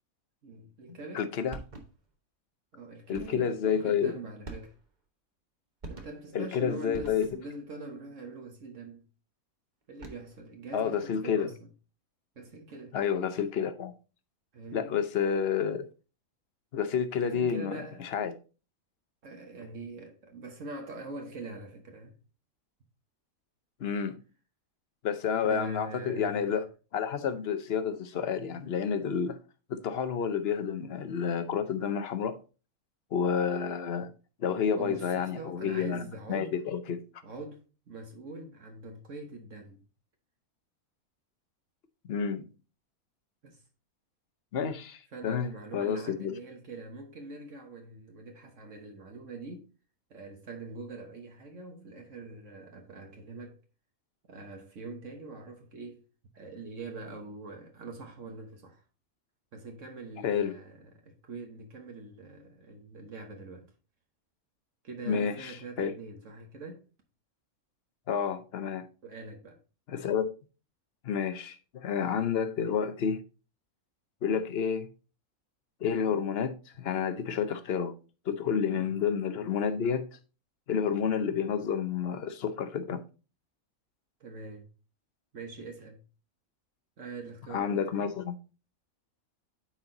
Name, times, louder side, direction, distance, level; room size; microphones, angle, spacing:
voice 1, 0.4-1.4 2.7-4.7 5.9-9.1 9.9-11.7 12.4-13.0 14.5-15.0 17.2-18.1 19.2-22.2 25.4-26.6 34.8-36.6 37.2-39.8 43.4-43.6 45.1-49.7 50.1-53.6 54.3-56.0 56.3-58.8 59.5-63.7 64.8-66.8 69.0-69.6 78.7-79.0 84.2-84.7 85.3-86.0 87.0-88.1, right 3 dB, 60° right, 1.5 m, -43 dB
voice 2, 1.1-1.6 3.1-4.1 6.3-7.3 10.7-11.5 12.9-13.9 14.7-15.8 16.7-17.7 18.0-18.3 23.8-24.2 25.0-26.7 26.9-29.4 29.7-32.4 33.1-34.1 34.4-36.0 36.3-37.0 42.1-42.5 44.5-45.5 45.7-46.4 60.2-60.5 65.1-65.9 68.1-68.9 69.9-70.3 71.0-73.2 74.2-74.9 75.8-77.9 78.3-80.1 80.7-83.0 87.5-88.3, left 7 dB, 50° left, 0.9 m, -30 dB
sound 1, 1.5-2.2 3.1-3.5 4.4-5.1 5.8-6.4 6.9-7.6 9.8-10.5, right 3 dB, 35° right, 1.2 m, -45 dB
8.9 x 4.3 x 3.8 m
omnidirectional pair, 1.5 m